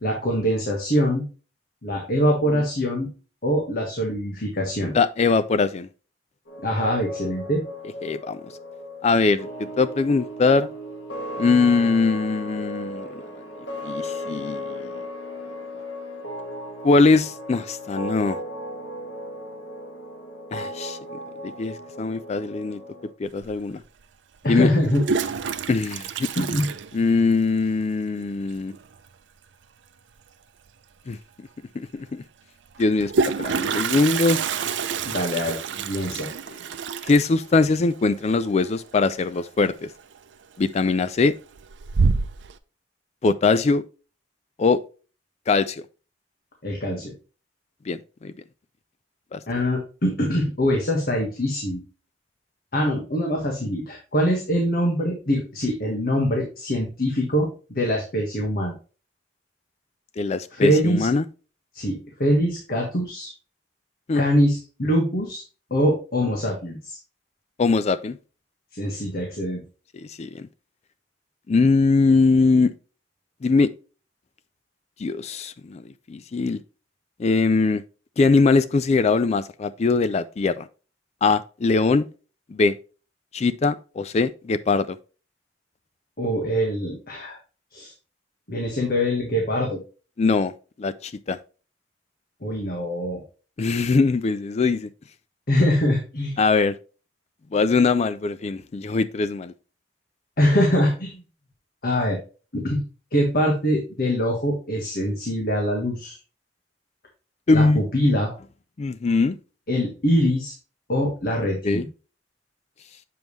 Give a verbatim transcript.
la condensación, la evaporación o la solidificación. La evaporación. Ajá, excelente. Jeje, vamos. A ver, yo te voy a preguntar. Mmm, difícil. ¿Cuál es? No, esta no. Ay, no, difícil, es que está muy fácil. Necesito que pierdas alguna. Dime. mm... Dios mío, espera un segundo. Dale, dale, piensa. ¿Qué sustancias se encuentran en los huesos para hacerlos fuertes? ¿Vitamina C, potasio o calcio? El calcio. Bien, muy bien. Basta. Uh, Uy, esa está difícil. Ah, no, una más facilita. ¿Cuál es el nombre, digo, sí, el nombre científico de la especie humana? ¿De la especie Felis, humana? Sí, Felis catus, mm. Canis lupus o Homo sapiens. Homo sapiens. Sencilla, excelente. Sí, sí, bien. Mm, dime, Dios, una difícil. Eh, ¿Qué animal es considerado el más rápido de la Tierra? A, león, B, chita o C, guepardo. O el... Viene siendo el guepardo. No, la chita. Uy, no. Pues eso dice. A ver, voy a hacer una mal por fin. Yo voy tres mal. A ver, ¿qué parte del ojo es sensible a la luz? ¿La pupila, uh-huh. el iris o la retina? Okay.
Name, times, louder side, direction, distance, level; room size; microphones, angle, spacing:
voice 1, 0.0-1.3 1.8-3.1 3.4-4.9 6.6-7.6 24.4-25.0 26.3-26.7 35.0-36.3 46.6-47.1 49.5-51.8 52.7-58.7 60.5-61.1 61.7-63.3 64.1-65.4 65.7-67.0 68.7-69.6 86.2-87.4 87.7-87.9 88.5-89.8 92.4-93.2 95.5-96.4 100.4-101.2 101.8-102.2 102.5-102.8 103.1-106.2 107.5-108.3 109.7-110.5 110.9-111.9, equal, 55° left, 1.6 m, -23 dB
voice 2, 4.9-5.9 8.0-8.4 9.0-9.5 9.8-10.7 11.4-13.1 13.8-14.9 16.8-18.4 20.5-21.0 21.4-22.8 23.2-23.8 24.5-24.7 25.7-26.3 26.9-28.7 31.1-31.2 31.8-32.2 32.8-33.1 33.4-34.4 37.1-39.9 40.6-41.3 43.2-43.8 44.6-44.8 45.5-45.8 47.9-48.0 48.2-48.3 49.3-49.4 60.2-61.2 64.1-64.2 67.6-68.2 70.2-70.5 71.5-72.7 73.4-73.7 75.0-75.8 76.1-76.6 77.2-77.8 78.2-80.7 81.2-82.1 82.5-82.7 83.3-85.0 90.2-90.5 90.8-91.4 93.6-94.9 96.4-96.7 97.5-99.5 107.5-107.8 108.8-109.4 111.6-111.8, left 4 dB, 35° left, 0.4 m, -21 dB
sound 1, 6.5-23.1, left 1 dB, 75° left, 1.6 m, -36 dB
Toilet flush, 23.4-23.5 24.7-27.6 27.8-27.9 28.2-28.3 28.6-28.9 30.7-30.8 31.1-31.2 32.8-39.4 39.7-40.2 40.6-41.1 41.5-42.5, right 5 dB, 85° right, 0.6 m, -27 dB
7.6 x 5.3 x 3.1 m
head